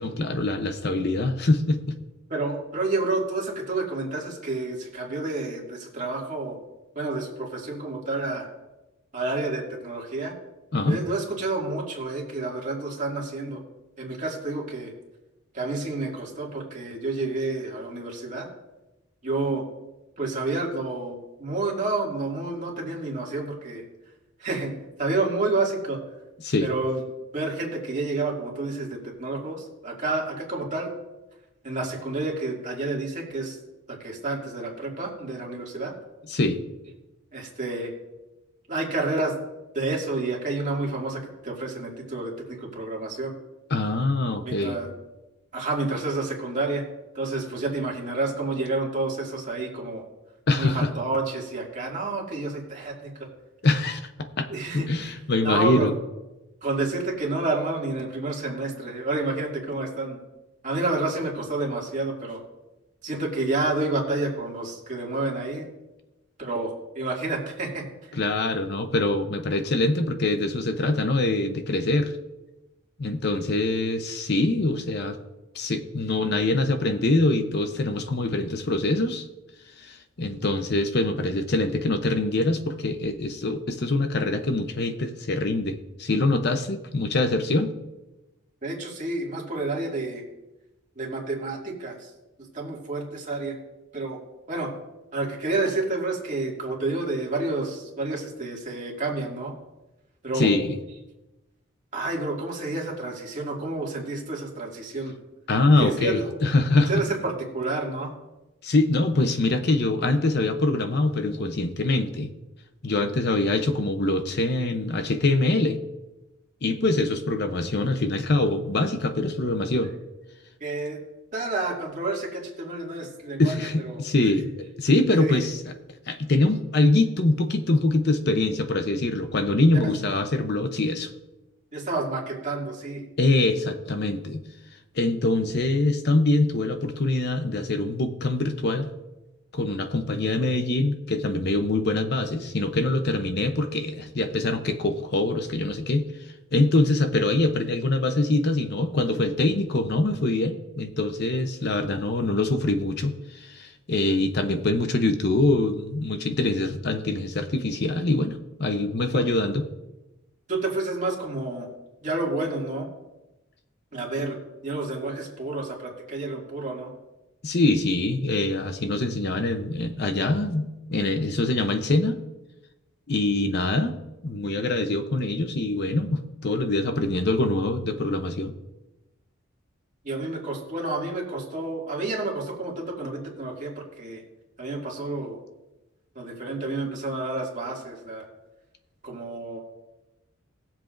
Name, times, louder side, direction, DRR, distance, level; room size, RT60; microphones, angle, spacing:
voice 1, 0.0-1.9 10.7-11.0 26.4-26.7 36.3-36.6 43.7-44.8 50.5-50.9 53.6-54.1 54.4-54.5 54.7-55.9 68.1-72.1 73.0-75.2 75.5-79.3 79.8-87.7 100.4-100.8 105.5-107.0 108.6-112.3 112.8-115.8 116.6-119.9 123.4-125.7 126.1-131.1 133.2-134.4 134.9-138.9 139.5-146.0 146.5-159.6 167.4-172.2 173.1-173.9 174.2-178.5, left 2 dB, 50° left, 8 dB, 0.7 m, -24 dB
voice 2, 2.3-6.6 7.0-8.5 9.1-10.3 10.9-13.6 14.0-14.9 15.5-18.5 19.2-19.6 20.2-23.8 24.4-24.7 25.0-26.0 26.6-27.0 27.3-30.9 31.6-33.6 34.0-35.9 37.3-37.9 38.7-39.3 39.7-43.3 44.4-44.9 45.5-46.8 47.1-50.0 50.6-53.3 54.5-54.9 55.4-55.9 56.6-60.2 60.6-62.4 63.0-65.7 66.4-68.2 88.6-90.2 91.0-92.1 92.5-93.6 93.9-94.2 94.5-94.7 95.1-99.5 100.2-100.5 101.9-105.1 105.6-106.3 106.9-108.1 119.8-119.9 120.6-121.0 121.3-123.5 123.8-124.0 125.2-125.4 129.8-129.9 131.7-133.0 159.1-159.2 160.5-161.7 162.0-162.9 163.9-164.4 164.6-166.9 180.0-184.2 184.6-185.4 186.1-188.2 189.0-189.6, right 2 dB, 35° right, -2 dB, 2.3 m, -29 dB
19.5 x 7.5 x 2.6 m, 1.0 s
head